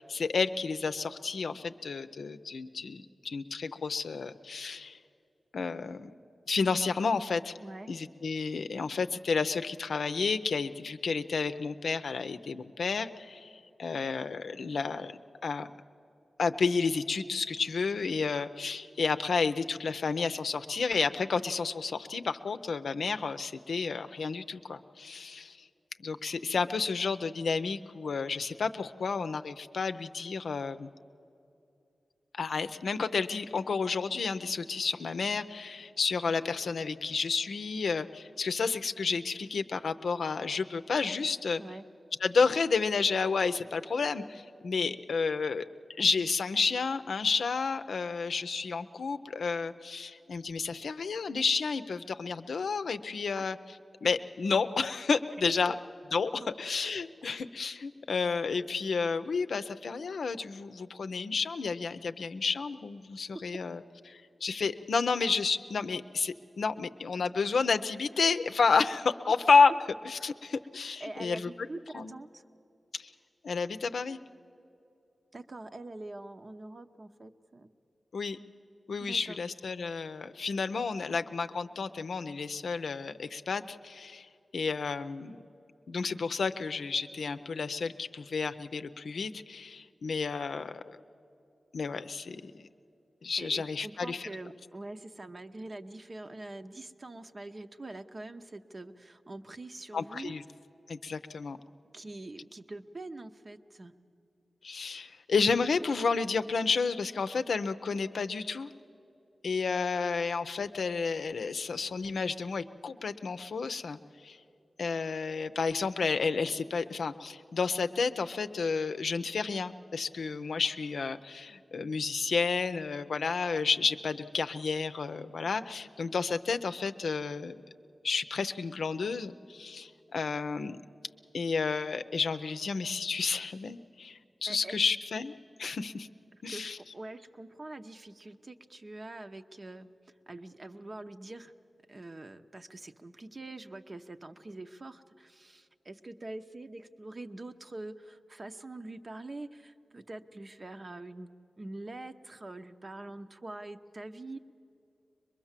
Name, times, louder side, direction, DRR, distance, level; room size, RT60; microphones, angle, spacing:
voice 1, 0.0-5.0 5.5-6.1 6.5-7.5 7.9-13.5 13.8-15.7 16.4-25.6 26.0-30.9 32.3-41.6 42.2-45.7 46.0-53.6 54.0-55.8 56.1-69.7 70.0-71.7 71.9-72.2 72.9-73.1 73.4-74.2 78.1-78.4 78.9-84.3 84.5-85.4 85.9-91.0 91.7-92.7 93.2-94.3 99.9-100.4 100.9-101.6 104.6-108.7 109.4-114.0 114.2-114.4 114.8-127.6 128.0-130.8 131.3-135.3 135.6-136.1 136.4-136.8, left 5 dB, 80° left, 9 dB, 0.5 m, -31 dB
voice 2, 71.0-72.4 75.3-77.7 79.0-79.4 93.4-100.3 101.9-103.9 134.5-134.8 136.5-139.9 140.3-141.5 141.9-151.3 151.6-154.4, right 2 dB, 50° right, 8 dB, 0.9 m, -44 dB
23.0 x 21.5 x 7.4 m, 2.7 s
cardioid pair, 45°, 0 cm